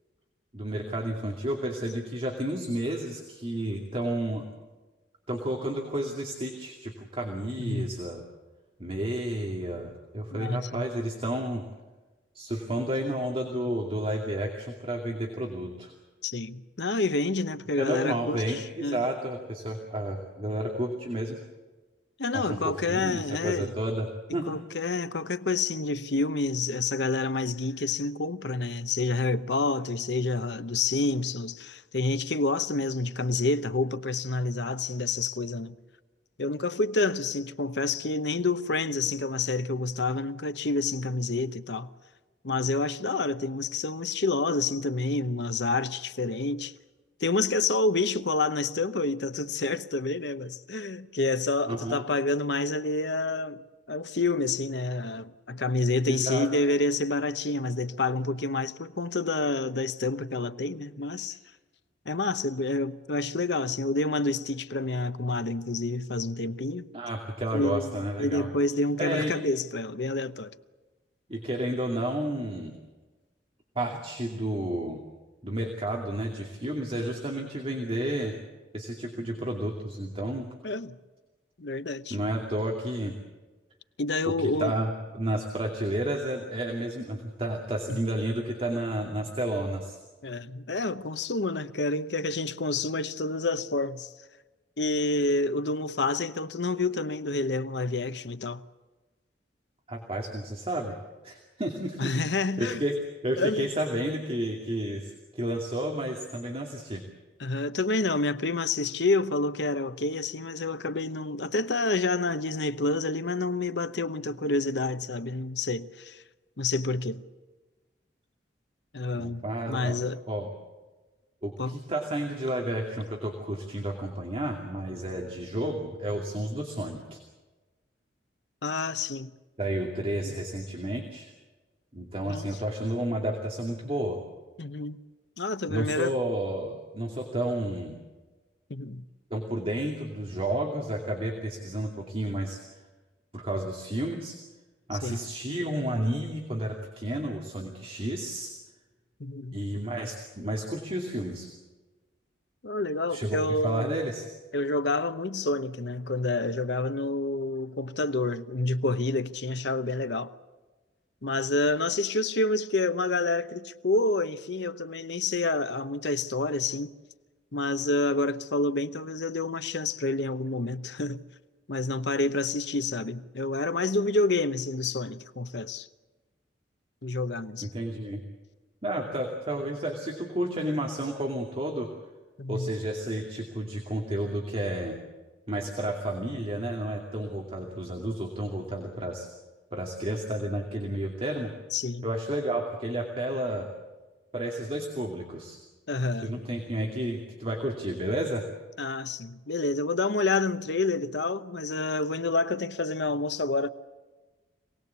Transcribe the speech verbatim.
do mercado infantil, eu percebi que já tem uns meses que estão estão colocando coisas do Stitch, tipo camisa, meia. Eu falei, Ah, sim. rapaz, eles estão surfando aí na onda do, do live action para vender produto. Sim. Não, e vende, né? Porque a É galera normal, curte. vem, É, exato, a pessoa, a galera curte mesmo, é não, acha qualquer. fofinho essa coisa É, toda. e qualquer, qualquer coisa assim de filmes, essa galera mais geek assim compra, né? Seja Harry Potter, seja dos Simpsons. Tem gente que gosta mesmo de camiseta, roupa personalizada, assim, dessas coisas, né? Eu nunca fui tanto, assim, te confesso que nem do Friends, assim, que é uma série que eu gostava, eu nunca tive, assim, camiseta e tal. Mas eu acho da hora, tem umas que são estilosas, assim, também, umas artes diferentes. Tem umas que é só o bicho colado na estampa e tá tudo certo também, né? Mas que é só, tu tá Aham, pagando mais ali a, a o filme, assim, né? A, a camiseta em si exato. deveria ser baratinha, mas daí tu paga um pouquinho mais por conta da, da estampa que ela tem, né? Mas... É massa, eu, eu acho legal, assim, eu dei uma do Stitch pra minha comadre, inclusive, faz um tempinho, Ah, porque ela e, gosta, né? e Legal. depois dei um É, quebra-cabeça pra e, ela, bem aleatório. e querendo ou não, parte do, do mercado, né, de filmes é justamente vender esse tipo de produtos. Então, É, não verdade. é à toa que E daí o o, que o- está nas prateleiras é, é mesmo, tá, tá seguindo a linha do que está na, nas telonas. é, é, o consumo, né? Querem, quer que a gente consuma de todas as formas. E o do Mufasa, então, tu não viu também do Rei Leão live action e tal? Rapaz, como você sabe? Eu fiquei, eu fiquei sabendo que, que, que lançou, mas também não assisti. Aham, também não, minha prima assistiu, falou que era ok, assim, mas eu acabei não. Até tá já na Disney Plus ali, mas não me bateu muita curiosidade, sabe? Não sei. Não sei por quê. Ah, Rapaz, mas, ó, ah, ó, o que ó, está saindo de live action que eu estou curtindo acompanhar, mas é de jogo, é os sons do Sonic. ah, sim. Saiu três recentemente, então assim, eu tô achando uma adaptação muito boa. Uhum. Ah, tá Não primeira. sou, não sou tão, Uhum. tão por dentro dos jogos, acabei pesquisando um pouquinho mais por causa dos filmes. Sim. Assisti um anime quando era pequeno, o Sonic X, Uhum. e mais, mais curti os filmes. Ah, legal, porque Chegou a ouvir falar eu, deles? eu jogava muito Sonic, né? Quando eu jogava no computador, um de corrida que tinha, achava bem legal. Mas eu não assisti os filmes porque uma galera criticou, enfim, eu também nem sei a, a, muito a história, assim. Mas ah, agora que tu falou bem, talvez eu dê uma chance para ele em algum momento. Mas não parei para assistir, sabe? Eu era mais do videogame, assim, do Sonic, confesso. De jogar mesmo. Entendi. Ah, tá- talvez se tu curte animação como um todo, ou Uhum. seja, esse tipo de conteúdo que é mais para a família, né? Não é tão voltado para os adultos ou tão voltado para as crianças, tá ali naquele meio termo, eu Sim. acho legal, porque ele apela para esses dois públicos. Tira um Aham. tempinho aí que, que tu vai curtir, beleza? Ah, sim. Beleza, eu vou dar uma olhada no trailer e tal, mas ah, eu vou indo lá que eu tenho que fazer meu almoço agora.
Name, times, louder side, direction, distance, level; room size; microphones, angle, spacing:
voice 1, 0.5-4.4 5.3-8.2 8.8-11.6 12.3-15.9 17.8-21.4 22.3-24.1 24.3-24.6 51.7-52.0 56.1-56.5 66.9-68.5 69.0-69.3 71.3-72.7 73.7-75.0 75.4-78.3 78.7-80.5 82.1-83.1 84.3-90.0 99.9-101.0 101.2-102.1 102.4-103.0 103.2-107.0 119.1-120.0 120.3-120.5 121.4-127.2 129.6-131.3 131.9-134.2 135.7-138.0 139.3-142.6 143.3-144.4 144.9-148.5 149.5-151.5 153.1-154.2 177.6-178.2 178.8-181.9 182.5-185.0 185.5-189.3 189.7-191.5 192.0-193.7 194.3-195.6 196.2-198.4, right 1 dB, 30° right, 2.5 m, -31 dB
voice 2, 10.3-10.8 16.2-19.0 22.2-23.7 24.5-35.8 36.4-41.9 42.4-46.7 47.2-53.6 53.9-61.4 62.1-66.9 67.5-70.5 80.6-80.9 81.6-82.2 84.0-84.8 87.9-88.0 90.2-94.1 94.8-98.6 102.0-102.8 103.4-103.7 107.4-116.2 116.6-117.2 118.9-120.2 121.6-121.8 128.6-129.3 130.2-130.4 132.2-132.6 134.6-135.0 135.4-136.2 138.7-139.0 145.0-145.2 149.2-149.6 152.6-153.9 154.5-160.3 161.2-166.9 167.5-171.2 171.7-175.9 177.0-177.7 182.4-182.7 191.7-192.0 195.9-196.4 198.8-203.7, left 3 dB, 70° left, 0.9 m, -28 dB
26.5 x 19.5 x 8.3 m
head